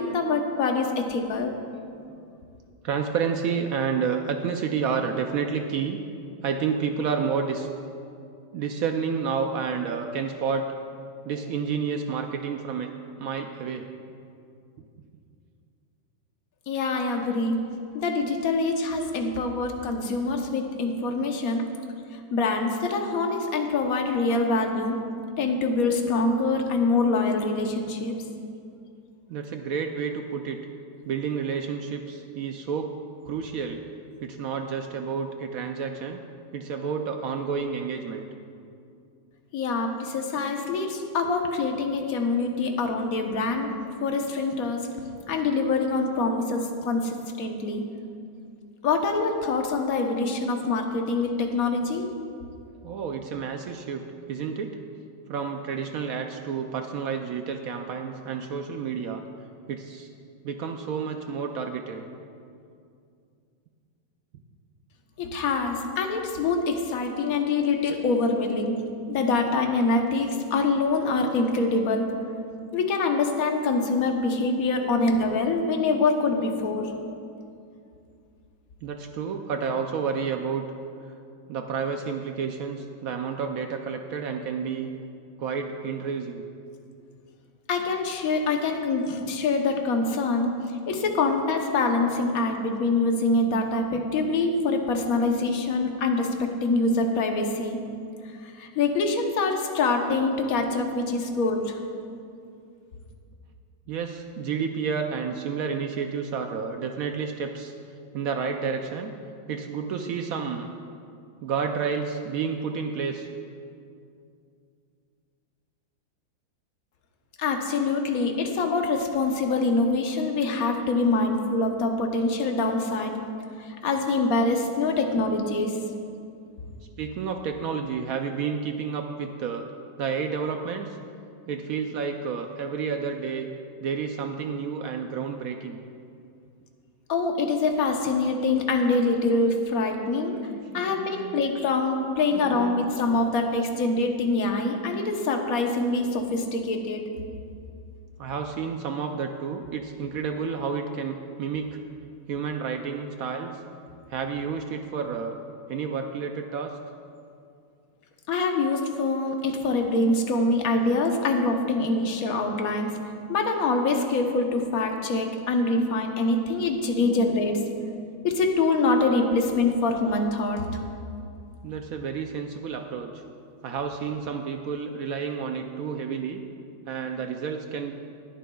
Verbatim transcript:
The what part is ethical? Transparency and uh, ethnicity are definitely key. I think people are more dis- discerning now and uh, can spot disingenuous marketing from a mile away. Yeah, I agree. The digital age has empowered consumers with information. Brands that are honest and provide real value tend to build stronger and more loyal relationships. That's a great way to put it. Building relationships is so crucial. It's not just about a transaction, it's about uh, ongoing engagement. Yeah, precisely. It's about creating a community around a brand, fostering trust, and delivering on promises consistently. What are your thoughts on the evolution of marketing with technology? Oh, it's a massive shift, isn't it? From traditional ads to personalized digital campaigns and social media, it's become so much more targeted. It has, and it's both exciting and a little overwhelming. The data and analytics alone are incredible. We can understand consumer behavior on a level we never could before. That's true, but I also worry about the privacy implications. The amount of data collected and can be quite intrusive. I can share I can con- share that concern. It's a complex balancing act between using a data effectively for a personalization and respecting user privacy. Regulations are starting to catch up, which is good. Yes, G D P R and similar initiatives are uh, definitely steps in the right direction. It's good to see some guardrails being put in place. Absolutely. It's about responsible innovation. We have to be mindful of the potential downside as we embrace new technologies. Speaking of technology, have you been keeping up with uh, the A I developments? It feels like uh, every other day there is something new and groundbreaking. Oh, it is a fascinating and a little frightening. I have been playground, playing around with some of the text generating A I and it is surprisingly sophisticated. I have seen some of that too. It's incredible how it can mimic human writing styles. Have you used it for uh, any work related tasks? I have used for it for a brainstorming ideas and drafting initial outlines, but I'm always careful to fact check and refine anything it regenerates. It's a tool, not a replacement for human thought. That's a very sensible approach. I have seen some people relying on it too heavily, and the results can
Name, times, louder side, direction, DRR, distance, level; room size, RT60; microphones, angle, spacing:
voice 1, 0.0-1.5 16.7-17.6 17.9-21.6 22.1-25.0 25.4-28.1 39.5-43.7 44.0-44.8 45.3-47.8 48.8-52.1 65.2-68.8 69.1-72.1 72.7-76.9 87.7-90.5 90.9-97.8 98.4-101.7 117.4-123.1 123.6-125.8 137.1-140.3 140.7-147.0 158.3-167.6 168.2-170.8, left 3 dB, 55° left, 3 dB, 1.2 m, -25 dB
voice 2, 2.8-6.0 6.4-7.7 8.5-10.7 11.2-12.9 13.2-13.9 29.3-30.6 31.0-33.8 34.2-36.2 36.5-38.3 52.8-54.8 55.3-59.2 59.7-60.1 60.4-62.0 74.8-74.9 76.4-76.5 78.8-80.7 81.1-81.2 81.5-84.9 85.4-86.4 103.9-107.7 108.1-109.1 109.5-110.7 111.4-113.3 127.0-129.7 130.0-131.0 131.5-133.5 133.8-135.8 140.3-141.3 142.3-142.8 148.2-151.7 152.3-153.6 154.1-155.4 155.7-156.8 167.1-167.2 171.6-173.2 173.6-176.4 176.9-177.9, right 6 dB, 85° right, 5 dB, 0.7 m, -30 dB
19.0 x 10.0 x 2.3 m, 2.4 s
omnidirectional pair, 2.1 m